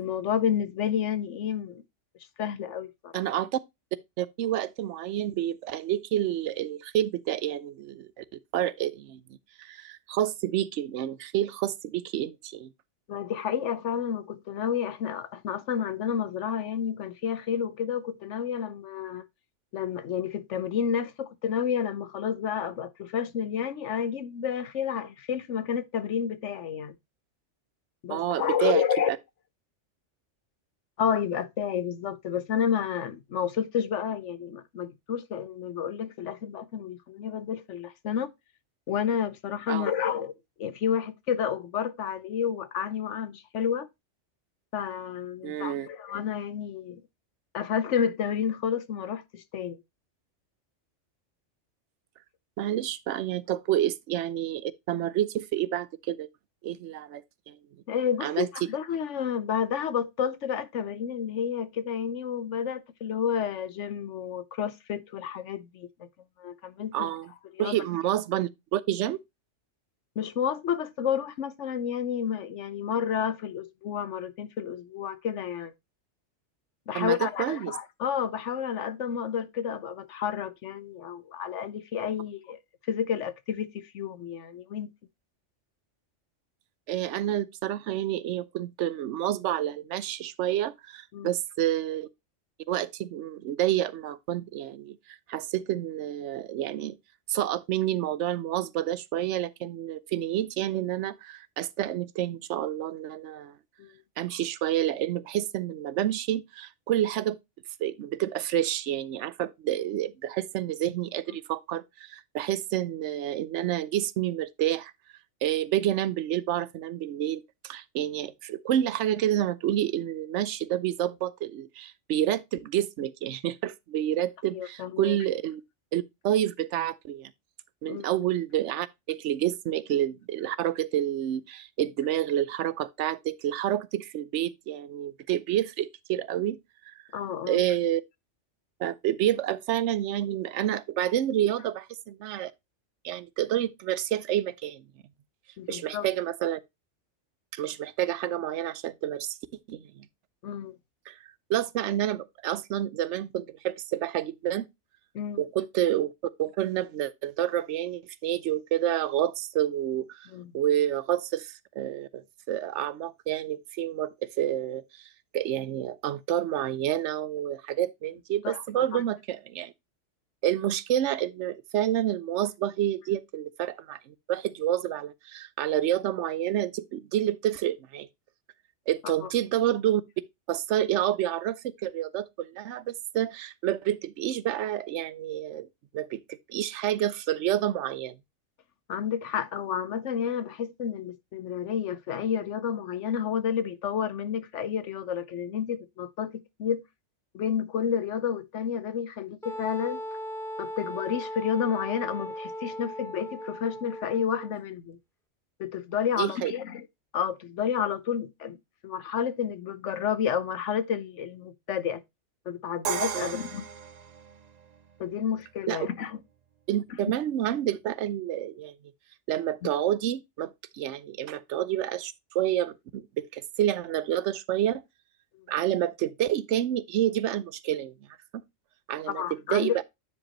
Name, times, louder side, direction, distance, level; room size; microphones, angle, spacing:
voice 1, 0.0-1.8 2.4-3.2 13.1-19.2 19.7-26.9 28.0-29.1 31.0-38.3 38.9-40.3 40.6-43.9 44.7-47.0 47.5-49.8 57.9-66.1 66.4-67.1 67.5-67.7 70.2-75.7 76.9-82.6 82.9-84.9 91.1-91.3 103.8-103.9 124.5-125.2 127.9-128.1 137.1-137.6 145.6-146.1 150.4-150.7 155.1-155.4 160.3-160.5 168.4-168.6 168.9-169.0 179.2-179.3 188.9-196.3 196.6-196.8 197.3-200.0 200.6-205.0 205.6-206.9 207.1-208.6 208.8-212.0 212.5-213.6 215.0-216.2 229.1-229.8, left 8 dB, 90° left, 1.2 m, -30 dB
voice 2, 3.1-3.6 4.2-8.2 8.5-9.2 9.6-12.7 28.1-29.2 39.7-39.9 45.4-45.9 52.6-56.3 56.6-57.6 58.2-58.5 66.9-67.3 67.6-69.2 76.9-77.7 86.9-92.1 92.7-97.0 97.3-103.5 104.2-107.4 107.8-114.9 115.4-125.6 125.9-127.3 127.8-136.6 136.9-137.0 137.5-138.0 138.8-142.5 143.0-144.8 145.7-146.6 147.5-149.4 149.7-150.1 151.1-151.2 151.5-154.7 155.4-156.1 156.4-160.3 160.5-164.8 165.3-169.7 170.4-178.1 178.9-180.0 180.5-185.7 185.9-188.1 206.2-206.5 213.1-213.3 215.7-215.9 216.7-218.8 219.3-223.1 223.3-224.8 225.5-227.9 228.9-229.2 229.5-229.8, right 12 dB, 85° right, 0.9 m, -29 dB
Wind instrument woodwind instrument, 199.4-204.6, equal, 5° left, 0.4 m, -38 dB
Crash cymbal, 212.8-214.8, right 6 dB, 50° right, 0.6 m, -34 dB
9.6 x 5.1 x 3.0 m
omnidirectional pair, 1.2 m